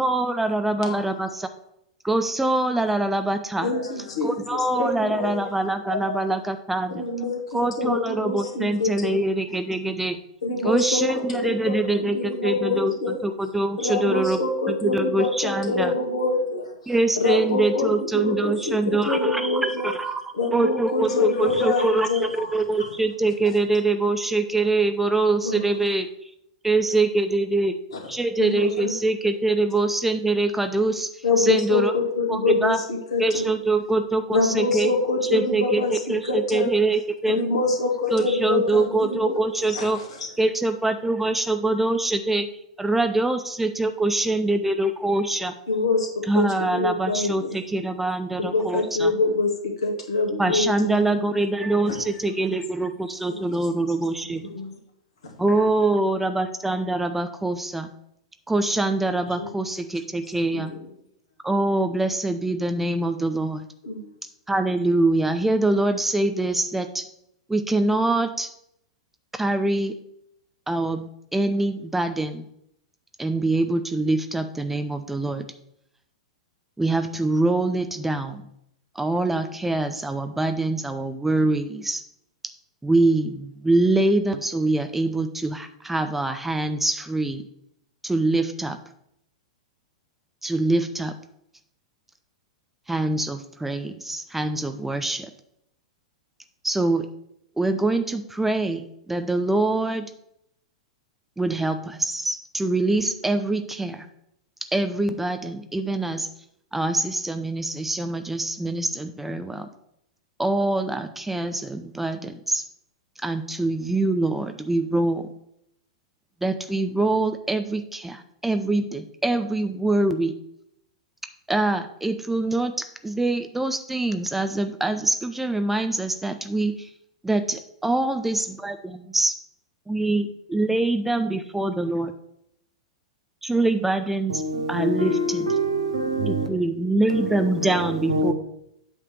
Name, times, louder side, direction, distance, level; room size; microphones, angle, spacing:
voice 1, 0.0-1.5 2.0-3.7 4.2-7.0 7.5-10.2 10.6-12.9 13.2-14.4 14.7-15.9 16.9-26.1 26.6-27.7 28.1-31.9 32.3-32.8 33.2-34.9 35.3-35.8 36.1-37.4 38.1-40.0 40.4-42.5 42.8-45.5 46.3-49.1 50.4-54.5 55.4-57.9 58.5-60.7 61.4-63.7 64.5-67.1 67.5-68.5 69.3-69.9 70.7-72.4 73.2-75.4 76.8-78.4 79.0-82.0 82.8-87.4 88.0-88.8 90.4-91.1 92.9-95.3 96.6-97.1 97.6-100.1 101.4-104.1 104.7-106.3 106.7-109.7 110.4-112.6 113.2-115.3 116.4-120.3 121.5-126.9 127.2-129.3 129.9-132.1 133.4-134.4 134.7-135.5 136.2-138.3, right 2 dB, 5° right, 0.5 m, -24 dB
voice 2, 3.6-6.2 6.9-9.2 10.4-13.2 13.8-19.9 20.3-22.6 25.4-25.8 27.9-28.1 28.4-28.9 29.5-29.6 31.2-33.5 34.3-36.7 37.3-40.3 45.7-47.6 48.4-51.0 51.9-52.0 53.3-53.6 54.4-54.8 55.2-55.3 59.4-59.5 60.2-60.9 63.8-64.1, left 3 dB, 65° left, 1.8 m, -26 dB
voice 3, 134.3-136.5 137.1-138.3, right 1 dB, 80° right, 1.2 m, -25 dB
8.3 x 3.3 x 6.6 m
figure-of-eight pair, 100°, 3 cm